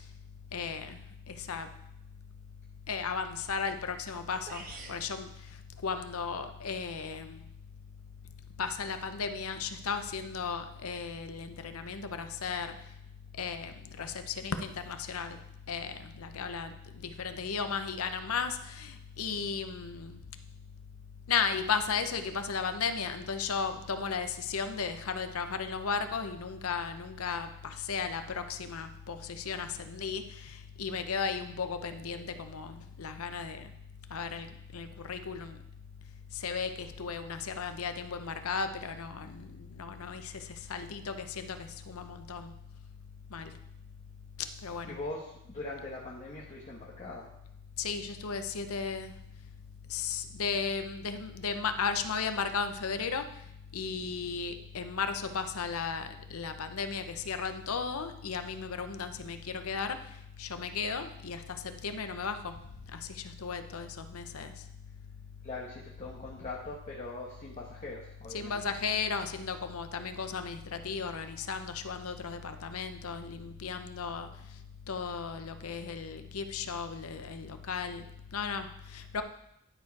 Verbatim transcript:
eh, esa eh, avanzar al próximo paso. Porque yo cuando eh, pasa la pandemia, yo estaba haciendo eh, el entrenamiento para ser eh, recepcionista internacional, eh, la que habla diferentes idiomas y gana más. Y nada, y pasa eso y que pasa la pandemia. Entonces yo tomo la decisión de dejar de trabajar en los barcos y nunca, nunca pasé a la próxima posición, ascendí. Y me quedo ahí un poco pendiente, como las ganas de, a ver, en el currículum se ve que estuve una cierta cantidad de tiempo embarcada, pero no, no, no hice ese saltito que siento que suma un montón. Mal. Pero bueno. ¿Y vos durante la pandemia estuviste embarcada? Sí, yo estuve siete... De, de, de, de, a ver, yo me había embarcado en febrero y en marzo pasa la, la pandemia, que cierran todo, y a mí me preguntan si me quiero quedar. Yo me quedo y hasta septiembre no me bajo. Así yo estuve todos esos meses. Claro, hiciste todo un contrato, pero sin pasajeros. Obviamente. Sin pasajeros, haciendo como también cosas administrativas, organizando, ayudando a otros departamentos, limpiando todo lo que es el gift shop, el, el local. No, no. Pero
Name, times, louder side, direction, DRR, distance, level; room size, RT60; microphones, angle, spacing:
voice 1, 0.5-1.0 1.3-1.7 2.9-5.3 5.8-7.4 8.6-12.7 13.4-15.4 15.7-20.2 21.3-33.7 34.1-35.6 36.3-42.5 43.3-43.5 44.4-45.0 47.8-49.1 49.9-53.3 53.7-60.0 60.4-62.5 62.9-64.5 68.3-74.3 74.9-78.0 78.3-79.2, left 5 dB, 85° left, 9 dB, 0.7 m, -35 dB
sound 1, 4.5-5.0, right 2 dB, 40° right, 1.0 m, -44 dB
voice 2, 44.8-47.3 65.4-68.7, left 2 dB, 30° left, -4 dB, 1.2 m, -41 dB
11.0 x 4.7 x 4.6 m, 0.79 s
head